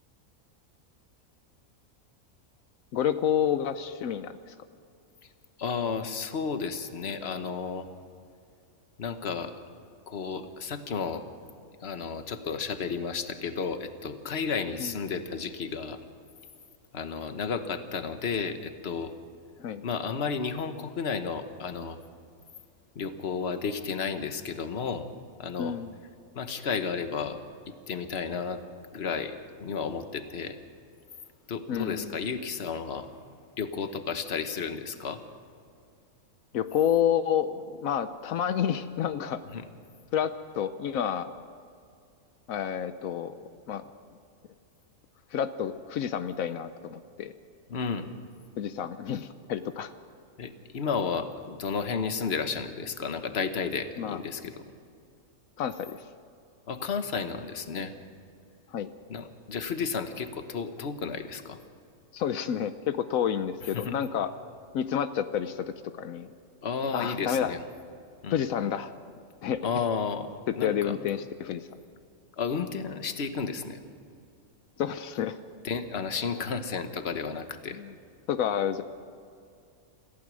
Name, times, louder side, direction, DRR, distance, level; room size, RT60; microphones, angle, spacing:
voice 1, 2.9-4.5 14.8-14.9 19.6-19.8 25.6-25.9 31.7-32.1 36.5-39.4 40.1-41.3 42.5-43.3 43.7-43.8 45.3-47.3 48.6-49.9 54.0-54.2 55.6-56.0 58.7-58.9 62.1-64.3 64.7-65.7 66.0-66.3 66.9-67.5 68.3-68.9 69.4-69.6 70.6-71.7 74.8-75.4 77.8-77.9 78.3-78.8, left 9 dB, 85° left, 10 dB, 1.1 m, -29 dB
voice 2, 5.6-7.9 9.0-9.5 10.1-11.2 11.8-16.0 16.9-19.1 19.8-22.0 22.9-25.1 25.4-25.8 26.3-27.4 27.7-28.6 28.9-30.6 31.5-33.1 33.6-35.2 39.5-39.6 47.7-48.1 50.4-54.6 56.7-57.9 59.1-61.6 63.7-64.0 66.6-67.6 68.2-68.4 69.6-71.0 72.4-73.8 75.6-77.8, left 5 dB, 50° left, 8 dB, 1.4 m, -32 dB
27.0 x 15.5 x 6.3 m, 2.3 s
omnidirectional pair, 1.4 m